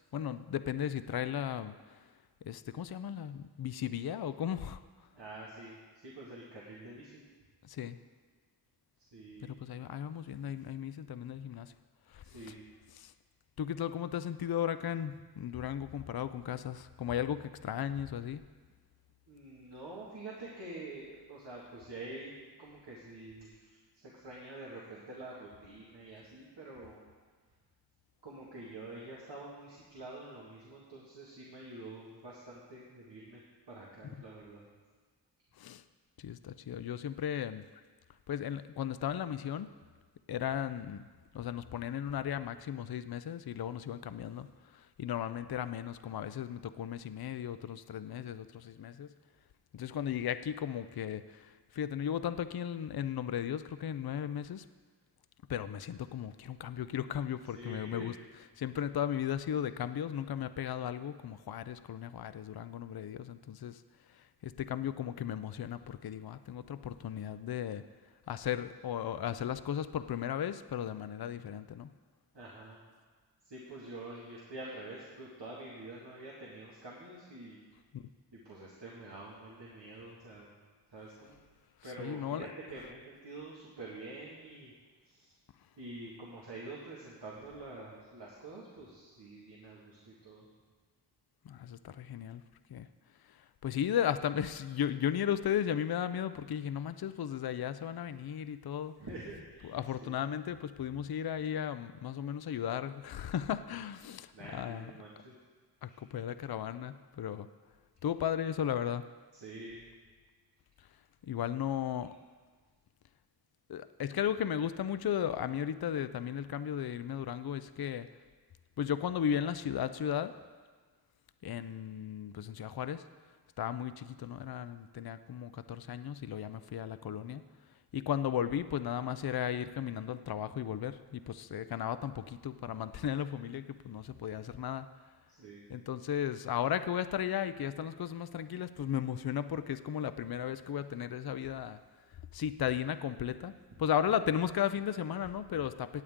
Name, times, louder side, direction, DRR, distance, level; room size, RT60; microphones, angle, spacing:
voice 1, 0.1-1.8 2.4-4.8 7.6-8.0 9.4-11.7 12.1-12.2 13.0-13.1 13.6-18.4 35.6-35.8 36.2-37.7 38.3-39.7 40.3-41.1 41.3-44.5 44.7-49.1 49.7-54.6 55.5-58.1 58.6-63.8 64.4-67.8 68.3-71.9 77.9-78.0 82.0-82.5 91.5-92.4 92.7-92.9 93.6-98.9 99.6-104.9 105.8-107.5 108.0-109.0 111.2-112.1 113.7-118.1 118.8-120.3 121.4-123.0 123.6-127.4 127.9-134.9 135.7-141.8 142.3-143.5 143.8-146.0, left 9 dB, 60° left, 12 dB, 0.5 m, -35 dB
voice 2, 5.1-7.3 9.1-9.5 12.2-12.6 19.3-22.3 22.6-27.0 28.2-33.4 33.7-34.6 36.6-36.7 57.5-58.1 72.3-72.8 73.4-77.6 78.3-80.5 80.9-81.4 81.8-84.7 85.0-85.3 85.8-90.5 99.0-99.7 100.0-100.2 104.3-105.3 105.9-106.0 109.4-109.8 135.3-135.7 144.1-144.3, right 2 dB, 75° right, -5 dB, 1.9 m, -47 dB
17.0 x 8.4 x 3.7 m, 1.5 s
wide cardioid pair, 55°, 42 cm